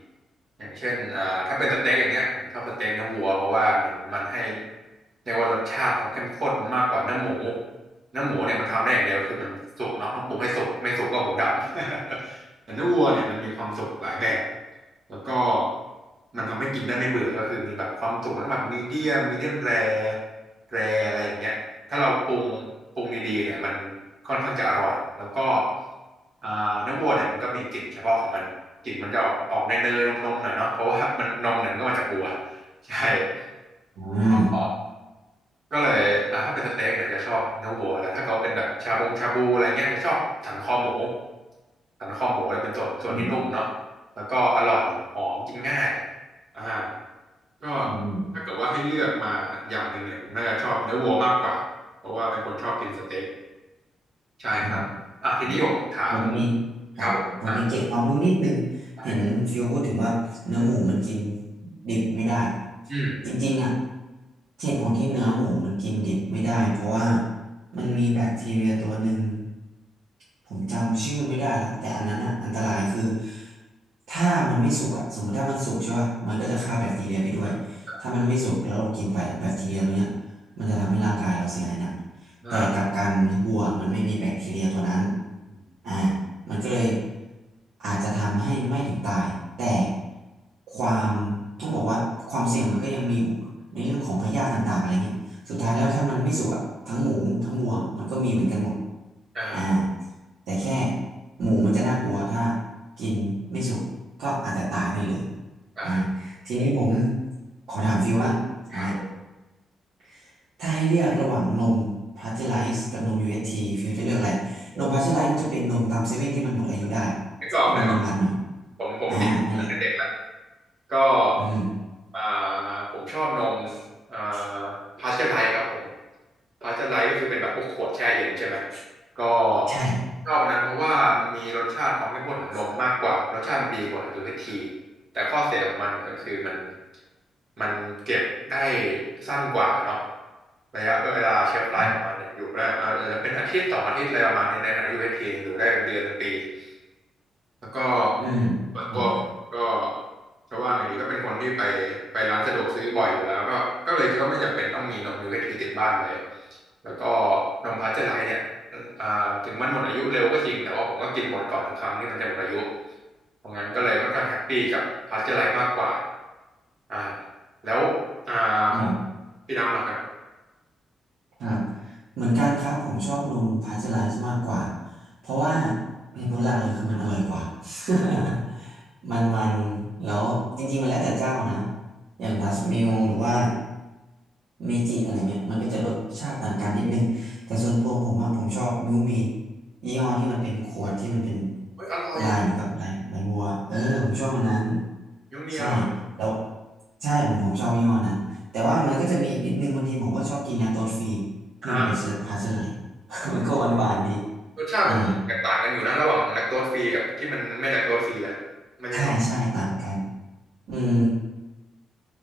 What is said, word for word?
อย่างเช่นอ่าถ้าเป็นสเต็กอย่างเงี้ยผมชอบสเต็กเนื้อวัวเพราะว่ามันมันให้เรียกว่ารสชาติเขาเข้มข้นมากกว่าเนื้อหมูเนื้อหมูเนี่ยมันทำได้อย่างเดียวคือมันสุกเนาะต้องปรุงให้สุกไม่สุกก็หูดับแต่เนื้อวัวเนี่ยมันมีความสุกหลายแบบแล้วก็มันทำให้กินได้ไม่เบื่อก็คือมีแบบความสุกทั้งแบบมีเดียมมีเดียมแรแรอะไรอย่างเงี้ยถ้าเราปรุงปรุงดีๆเนี่ยมันค่อนข้างจะอร่อยแล้วก็อ่าเนื้อวัวเนี่ยมันก็มีกลิ่นเฉพาะของมันกลิ่นมันจะออกออกในเนยๆนมๆหน่อยเนาะเพราะว่ามันนมเนี่ยมันก็มาจากวัวใช่อืมหอม ก็เลยอ่ะถ้าเป็นสเต็กเนี่ยจะชอบเนื้อวัวแล้วถ้าเขาเป็นแบบชาบูชาบูอะไรเงี้ยจะชอบสันคอหมูสันคอหมูเลยเป็นส่วนส่วนที่นุ่มเนาะแล้วก็อร่อยหอมกินง่ายอ่าก็อืมถ้าเกิดว่าให้เลือกมาอย่างหนึ่งเนี่ยน่าจะชอบเนื้อวัวมากกว่าเพราะว่าเป็นคนชอบกินสเต็กใช่ครับอ่ะทีนี้ผมถามผมมีครับผมอ่ะมีเกร็ดความรู้นิดนึงเห็นฟิวพูดถึงว่าเนื้อหมูมันกินดิบไม่ได้อืมจริงๆอ่ะเหตุผลที่เนื้อหมูมันกินดิบไม่ได้เพราะว่ามันมีแบคทีเรียตัวหนึ่งผมจำชื่อไม่ได้ละแต่อันนั้นอ่ะอันตรายคือถ้ามันไม่สุกอ่ะสมมติถ้ามันสุกใช่ป่ะมันก็จะฆ่าแบคทีเรียไปด้วยถ้ามันไม่สุกแล้วเรากินไปแบคทีเรียตัวเนี้ยมันจะทำให้ร่างกายเราเสียหายหนักแต่กลับกันเนื้อวัวมันไม่มีแบคทีเรียตัวนั้น อ่ามันก็เลยอาจจะทำให้ไม่ถึงตายแต่ความต้องบอกว่าความเสี่ยงมันก็ยังมีอยู่ในเรื่องของพยาธิต่างๆอะไรเงี้ยสุดท้ายแล้วถ้ามันไม่สุกอะทั้งหมูทั้งวัวมันก็มีเหมือนกันหมดอ่าอ่าแต่แค่หมูมันจะน่ากลัวถ้ากินไม่สุกก็อาจจะตายได้เลยอ่าอ่าทีนี้ผมขอถามฟิวว่าอ่าถ้าให้เลือกระหว่างนมพาสเจอไรซ์กับนม ยู เอช ที ฟิวจะเลือกอะไรนมพาสเจอไรซ์จะเป็นนมตามเซเว่นที่มันหมดอายุได้ไม่กรอบที่มันเลยมันๆหน่อยผมผมอ่ากินนั่นแหละตั้งแต่เด็กแล้วก็อืมอ่าผมชอบนมอ่าพาสเจอร์ไลท์ครับผมพาสเจอร์ไลท์ก็คือเป็นแบบพวกขวดแช่เย็นใช่ไหมก็ใช่ชอบอันนั้นเพราะว่ามันมีรสชาติความเข้มข้นของนมมากกว่ารสชาติมันดีกว่าดูให้ทีแต่ข้อเสียของมันก็คือมันมันเก็บได้สั้นกว่าเนาะระยะเวลาเชลฟ์ไลฟ์ของมันเนี่ยอยู่ได้อาจจะเป็นอาทิตย์สองอาทิตย์อะไรประมาณนี้ในขณะยูเอสพีอยู่ได้เป็นเดือนเป็นปี แล้วก็อืมส่วนอืตัวมผมก็จะว่าไงดีก็เป็นคนที่ไปไปร้านสะดวกซื้อบ่อยอยู่แล้วก็ก็เลยก็ไม่จำเป็นต้องมีนม ยู เอช ที ติดบ้านเลยแล้วก็นมพาสเจอร์ไลท์เนี่ยอ่าถึงมันหมดอายุเร็วก็จริงแต่ว่าผมก็กินหมดก่อนทุกครั้งที่มันจะหมดอายุเพราะงั้นก็เลยค่อนข้างแฮปปี้กับพาสเจอร์ไลท์มากกว่าอ่าแล้วอ่าของอืม พี่น้ำล่ะครับครับเหมือนกันครับผมชอบนมพาสเจอไรซ์มากกว่าเพราะว่าเหตุผลหลักเลยคือมันอร่อยกว่ามันมันแล้วจริงๆมันแล้วแต่เจ้านะอย่างดัชมิลหรือว่าเมจิอะไรเงี้ยมันก็จะรสชาติต่างกันนิดนึงแต่ส่วนตัวผมว่าผมชอบมิลมียี่ห้อที่มันเป็นขวดที่มันเป็นเฮ้ยอร่อยลายเหมือนกับลายลายวัวเออผมชอบมันนั้น ยังมีอใช่ร่อยแล้วใช่ผมผมชอบยี่ห้อนั้นแต่ว่ามันก็จะมีอีกนิดนึงบางทีผมก็ชอบกินน้ำต้นฟรีที่มันเป็นอ่าเซอร์พาสเซอร์ไลท์มันก็หวานหวานดีรสชาติอ่ามันแตกต่างกันอยู่นะระหว่างแลคโตสฟรีกับที่มันไม่แลคโตสฟรีอ่ะมันยังใช่ไงใช่ต่างกันอืม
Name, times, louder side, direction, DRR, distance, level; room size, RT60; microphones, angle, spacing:
voice 1, 0.6-4.6 5.3-7.6 8.1-12.4 12.7-14.4 15.1-15.7 16.3-20.2 20.7-21.6 21.9-22.7 23.0-23.9 24.2-25.7 26.4-28.5 28.8-32.6 32.9-33.3 34.3-34.6 35.7-41.1 42.0-43.7 44.2-46.0 46.5-46.9 47.6-47.9 48.3-51.6 52.0-53.3 54.4-54.8 55.2-56.3 57.0-57.6 59.0-59.1 62.9-63.2 77.9-78.0 82.4-82.7 99.3-99.6 105.8-106.0 108.7-109.0 114.7-114.9 117.4-117.9 118.8-119.3 119.8-120.1 120.9-121.4 122.1-123.8 124.1-125.9 126.6-128.7 129.2-129.7 130.2-134.7 135.1-136.7 137.6-140.0 140.7-146.7 147.7-148.2 148.7-149.2 149.5-150.0 150.5-156.2 156.8-158.4 158.7-162.7 163.4-166.0 166.9-167.2 167.6-167.9 168.3-168.9 169.5-170.0 191.8-192.3 195.3-195.8 201.7-201.9 204.6-205.0 205.3-208.4 208.8-209.0, right 1 dB, 35° right, -5 dB, 1.0 m, -26 dB
voice 2, 34.0-34.5 43.1-43.3 47.8-48.2 54.6-54.7 56.1-56.6 56.9-57.1 57.4-60.2 60.4-62.5 63.2-63.8 64.6-67.2 67.7-69.4 70.5-73.5 74.1-80.1 80.6-81.9 82.5-85.1 85.8-86.1 86.5-87.0 87.8-89.9 90.7-93.4 93.7-95.1 95.5-96.6 96.8-98.7 99.5-99.8 100.5-100.9 101.4-102.6 103.0-103.8 104.2-105.2 105.8-107.1 107.7-108.4 108.7-109.0 110.1-110.2 110.6-117.1 117.7-118.3 119.1-119.6 121.4-121.6 124.3-124.4 128.7-128.8 129.7-129.9 141.7-141.9 148.2-148.5 148.9-149.1 168.7-168.9 171.4-171.6 172.2-174.7 175.2-175.8 176.1-181.7 182.2-183.5 184.6-189.3 189.8-191.5 192.1-194.8 195.5-195.9 196.2-196.3 197.0-198.2 198.5-201.2 201.6-202.7 203.1-204.2 204.8-205.1 208.9-210.1 210.7-211.1, right 1 dB, 85° right, -11 dB, 1.1 m, -25 dB
3.3 x 3.2 x 2.5 m, 1.1 s
wide cardioid pair, 180°, 0 cm